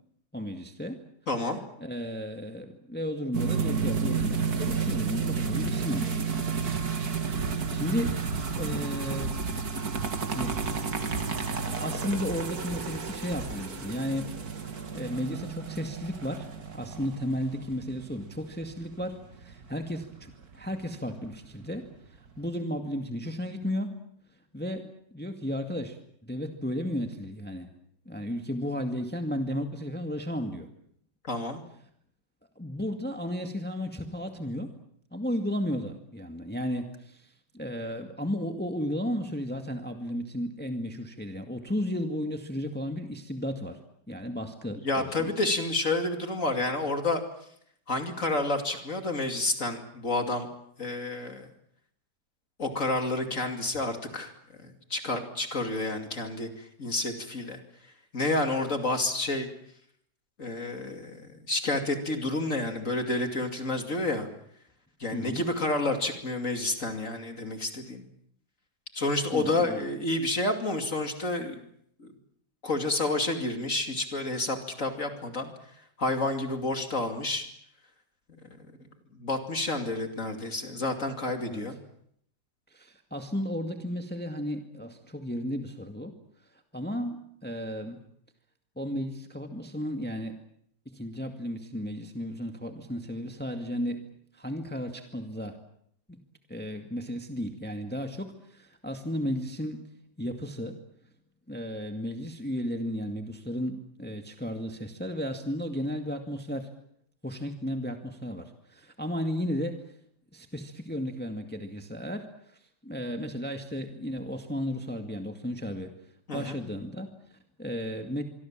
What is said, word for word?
o mecliste. Tamam. Ee, ve o durumda da şimdi e, aslında oradaki meselesi şey yapıyorsun. Yani e, mecliste çok seslilik var. Aslında temeldeki meselesi o. Çok seslilik var. Herkes herkes farklı bir fikirde. Bu durum Abdülhamit'in hiç hoşuna gitmiyor. Ve diyor ki ya arkadaş devlet böyle mi yönetilir yani? Yani ülke bu haldeyken ben demokrasiyle falan uğraşamam diyor. Tamam. Burada anayasayı tamamen çöpe atmıyor ama uygulamıyor da bir yandan. Yani e, ama o, o uygulamama süreci zaten Abdülhamit'in en meşhur şeyleri. Yani otuz yıl boyunca sürecek olan bir istibdat var. Yani baskı. Ya tabii de şimdi şöyle bir durum var. Yani orada hangi kararlar çıkmıyor da meclisten bu adam e, o kararları kendisi artık çıkar çıkarıyor yani kendi inisiyatifiyle. Ne yani orada bazı şey e, şikayet ettiği durum ne yani? Böyle devlet yönetilmez diyor ya. Yani Hı. ne gibi kararlar çıkmıyor meclisten yani demek istediğim. Sonuçta o da iyi bir şey yapmamış. Sonuçta koca savaşa girmiş. Hiç böyle hesap kitap yapmadan hayvan gibi borç da almış. E, batmış yani devlet neredeyse. Zaten kaybediyor. Aslında oradaki mesele hani çok yerinde bir soru bu. Ama e, o meclis kapatmasının yani ikinci Abdülhamit'in meclis mevzusunu kapatmasının sebebi sadece hani hangi karar çıkmadı da e, meselesi değil. Yani daha çok aslında meclisin yapısı, e, meclis üyelerinin yani mebusların e, çıkardığı sesler ve aslında o genel bir atmosfer, hoşuna gitmeyen bir atmosfer var. Ama hani yine de spesifik örnek vermek gerekirse eğer Ee, mesela işte yine Osmanlı-Rus Harbi yani doksan üç Harbi başladığında e,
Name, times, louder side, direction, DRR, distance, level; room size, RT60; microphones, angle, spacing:
voice 1, 0.3-1.0 1.8-6.2 6.9-8.2 8.6-9.4 10.2-10.6 11.8-16.5 16.7-23.9 24.5-27.7 28.1-30.7 32.6-34.7 35.1-43.8 44.1-45.3 65.1-65.5 69.3-69.8 81.5-81.7 82.7-86.1 86.5-88.0 88.8-90.3 90.9-95.6 96.1-96.2 96.5-99.8 100.2-100.8 101.5-106.7 107.2-109.9 110.3-115.9 116.3-118.2, equal, 5° left, 5 dB, 2.0 m, -34 dB
voice 2, 1.3-1.6 31.2-31.6 44.8-47.2 47.9-50.5 50.8-51.5 52.6-54.3 54.6-57.6 58.1-59.5 60.4-64.3 65.0-68.0 68.9-71.6 72.0-72.1 72.6-75.5 76.0-77.5 78.3-78.4 79.1-81.8 116.3-116.6, left 2 dB, 50° left, 5 dB, 3.0 m, -29 dB
sound 1, 3.3-20.8 21.0-21.1 21.4-21.5 21.8-21.9 22.3-22.4, right 5 dB, 60° right, 2.5 m, -31 dB
25.5 x 24.0 x 7.5 m, 0.71 s
omnidirectional pair, 1.8 m